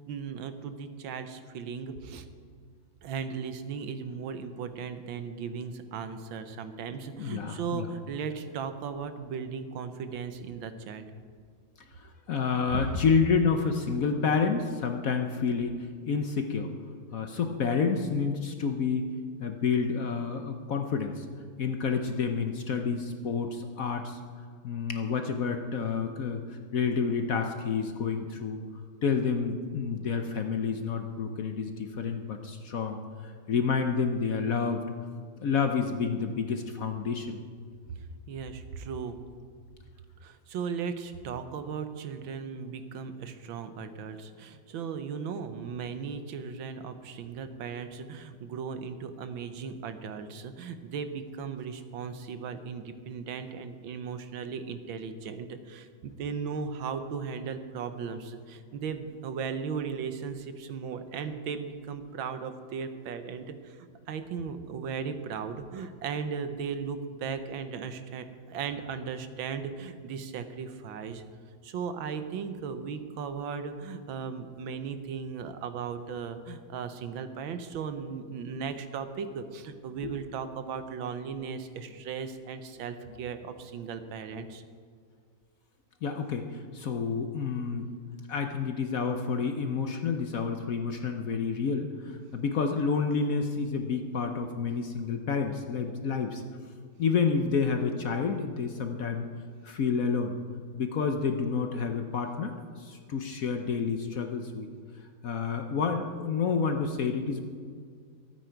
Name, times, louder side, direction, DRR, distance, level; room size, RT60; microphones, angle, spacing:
voice 1, 0.1-2.3 3.0-11.1 38.3-39.2 40.2-71.2 71.6-84.6, right 6 dB, 80° right, 9 dB, 1.7 m, -37 dB
voice 2, 7.1-7.9 12.0-15.8 16.0-16.7 17.1-21.2 21.6-24.2 24.6-26.4 26.7-28.6 29.0-33.0 33.5-34.8 35.4-37.4 80.0-80.2 84.4-84.5 86.0-87.9 88.3-96.4 97.0-99.2 99.6-100.4 100.7-102.5 102.8-104.7 105.2-107.4, left 5 dB, 60° left, 5 dB, 1.0 m, -29 dB
22.0 x 9.0 x 4.6 m, 2.1 s
omnidirectional pair, 2.1 m